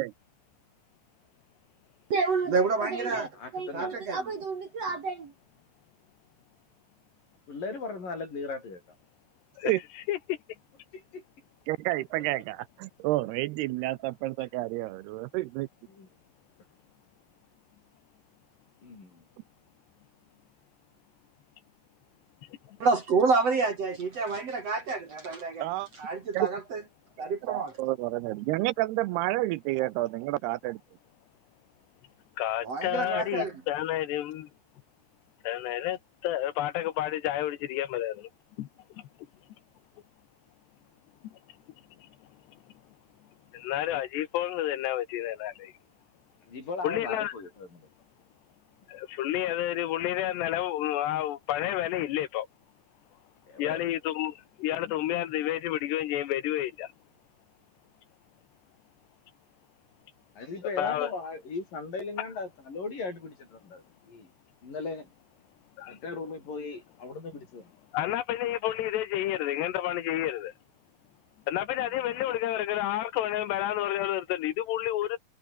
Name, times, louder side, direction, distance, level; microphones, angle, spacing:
voice 1, 2.1-5.3 22.8-25.7 26.0-26.8 27.2-27.7 32.6-33.5, right 4 dB, 45° right, 2.7 m, -28 dB
voice 2, 3.4-3.9 7.5-8.8 10.9-11.2 15.9-16.1 18.8-19.2 46.5-47.9 53.5-53.8 60.4-64.3 64.6-65.1 65.9-67.7, left 4 dB, 50° left, 9.0 m, -38 dB
voice 3, 11.7-15.7 25.6-25.9 26.3-26.5 27.4-30.8, right 18 dB, 80° right, 2.6 m, -30 dB
voice 4, 32.4-34.5 35.4-38.3 38.6-38.7 39.0-39.1 42.0-42.1 43.5-45.7 46.8-47.3 48.9-52.5 53.6-56.9 60.8-61.1 65.8-66.0 67.9-70.5 71.5-75.2, left 13 dB, 80° left, 3.5 m, -30 dB
omnidirectional pair, 4.9 m